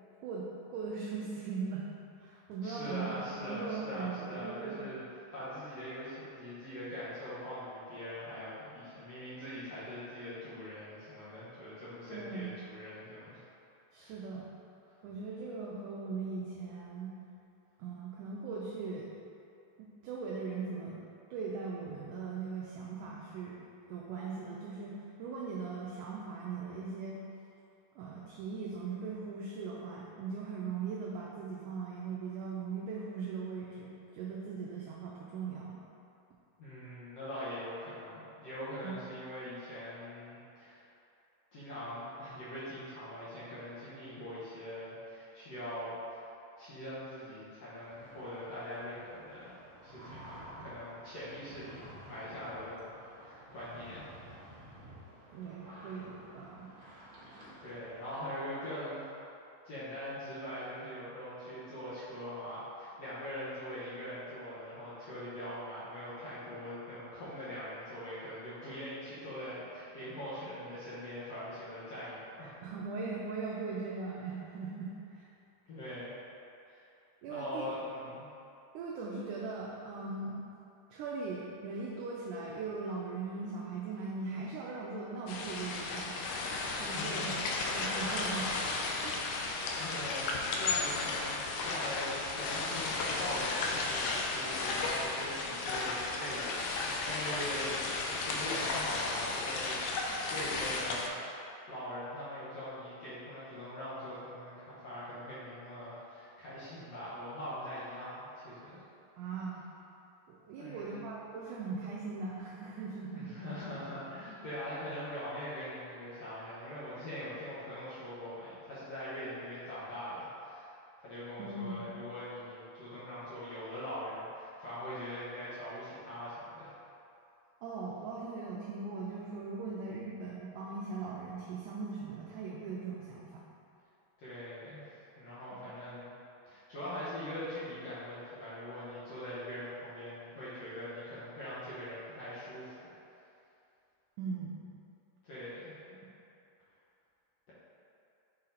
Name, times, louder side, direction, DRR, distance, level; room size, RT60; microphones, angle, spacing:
voice 1, 0.2-1.9 2.2-4.9 12.1-12.6 13.9-14.5 15.0-17.2 17.8-19.1 20.0-27.2 28.0-35.9 38.8-39.0 55.3-56.7 72.6-75.3 77.2-77.7 78.7-80.4 80.9-86.3 86.8-88.7 89.0-89.2 109.2-109.7 110.3-113.3 121.4-121.9 127.6-133.4 135.5-135.6 144.2-144.7 146.0-146.1, right 4 dB, 80° right, -4 dB, 1.8 m, -40 dB
voice 2, 2.6-5.1 5.3-13.4 14.0-14.2 36.6-40.8 41.5-46.2 46.6-49.6 49.8-52.9 53.2-54.1 57.6-59.0 59.6-72.5 75.7-76.2 76.7-76.9 77.3-78.3 86.9-87.4 89.8-90.3 90.6-97.8 98.2-101.2 101.7-108.8 110.6-111.0 113.1-120.7 121.0-126.7 134.2-134.9 135.2-136.1 136.5-142.9 145.2-145.8, left 1 dB, 65° left, -11 dB, 1.7 m, -42 dB
sound 1, 47.8-58.2, right 1 dB, 60° right, 1.2 m, -52 dB
sound 2, 85.3-101.1, left 3 dB, 85° left, 1.8 m, -34 dB
5.7 x 4.2 x 3.9 m, 2.7 s
omnidirectional pair, 4.1 m